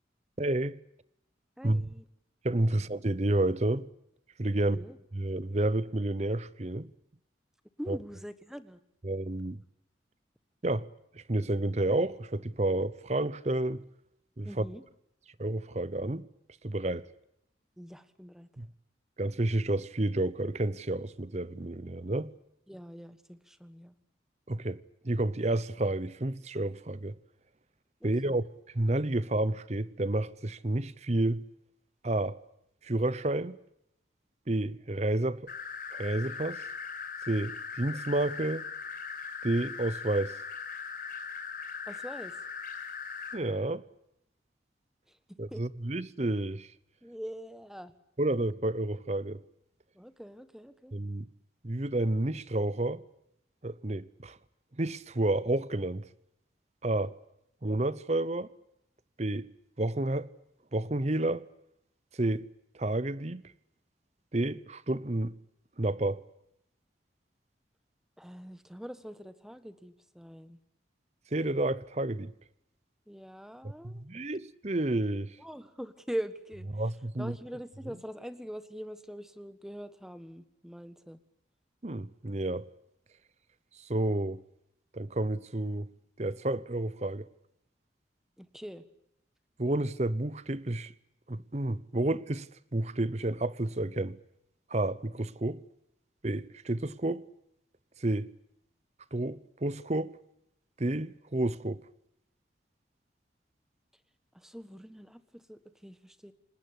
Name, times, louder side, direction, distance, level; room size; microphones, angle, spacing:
voice 1, 0.4-0.8 1.6-1.8 2.4-3.9 4.4-4.8 5.1-6.9 7.9-8.0 9.0-9.6 10.6-10.9 11.1-13.8 14.4-14.6 15.4-16.3 16.6-17.1 18.6-18.7 19.2-22.3 24.5-24.8 25.0-27.2 28.0-28.5 28.7-31.4 32.0-32.4 32.8-33.6 34.5-35.5 35.9-36.7 37.3-38.7 39.4-40.4 43.3-43.8 45.4-46.7 48.2-49.4 50.9-51.3 51.6-53.0 53.6-54.4 54.8-56.1 56.8-57.2 57.6-58.5 59.2-59.5 59.8-60.3 60.7-61.5 62.1-62.5 62.7-63.5 64.3-65.3 65.8-66.2 71.3-72.3 73.8-75.4 76.7-77.4 81.8-82.7 83.8-84.4 84.9-85.9 86.2-87.3 89.6-90.9 91.3-92.5 92.7-94.2 94.7-95.6 96.2-97.2 98.0-98.3 99.1-100.1 100.8-101.8, right 1 dB, 35° right, 0.9 m, -30 dB
voice 2, 1.6-2.0 4.6-5.0 7.8-8.8 14.4-14.8 17.8-18.5 22.7-23.9 28.0-28.4 41.9-42.3 45.3-45.6 47.0-47.9 49.9-50.9 68.2-70.6 73.1-74.0 75.4-76.7 77.2-81.2 88.4-88.8 104.3-106.3, equal, 5° right, 1.4 m, -43 dB
sound 1, 35.5-43.3, left 6 dB, 50° left, 5.7 m, -40 dB
29.0 x 19.0 x 8.5 m
head